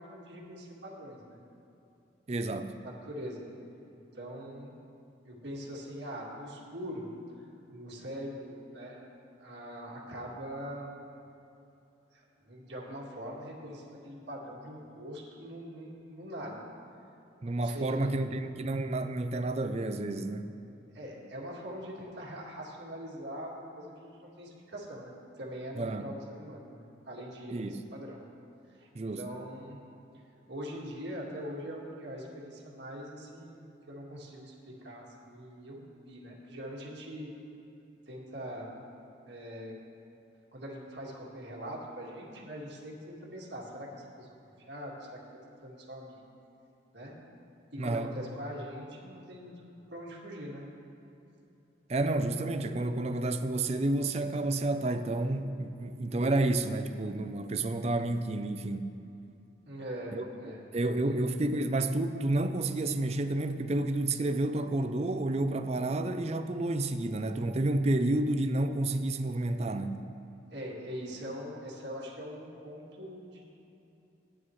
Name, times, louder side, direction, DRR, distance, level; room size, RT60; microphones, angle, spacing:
voice 1, 0.0-1.4 2.8-3.4 4.1-4.8 5.2-7.1 7.4-9.0 9.4-10.9 12.1-16.6 17.5-18.1 20.9-28.2 28.7-28.9 29.2-29.8 30.5-37.3 38.1-38.7 39.3-39.8 40.5-44.3 44.7-45.2 45.6-46.2 46.9-47.2 47.7-49.5 49.9-50.7 59.7-60.6 61.1-61.2 70.5-73.4, equal, 60° right, -3 dB, 1.9 m, -42 dB
voice 2, 2.3-2.7 17.4-20.5 25.8-26.1 27.5-27.8 28.9-29.3 47.8-48.1 51.9-59.0 60.1-60.2 60.7-70.1, right 2 dB, 30° right, 9 dB, 0.4 m, -30 dB
15.5 x 9.8 x 3.2 m, 2.8 s
head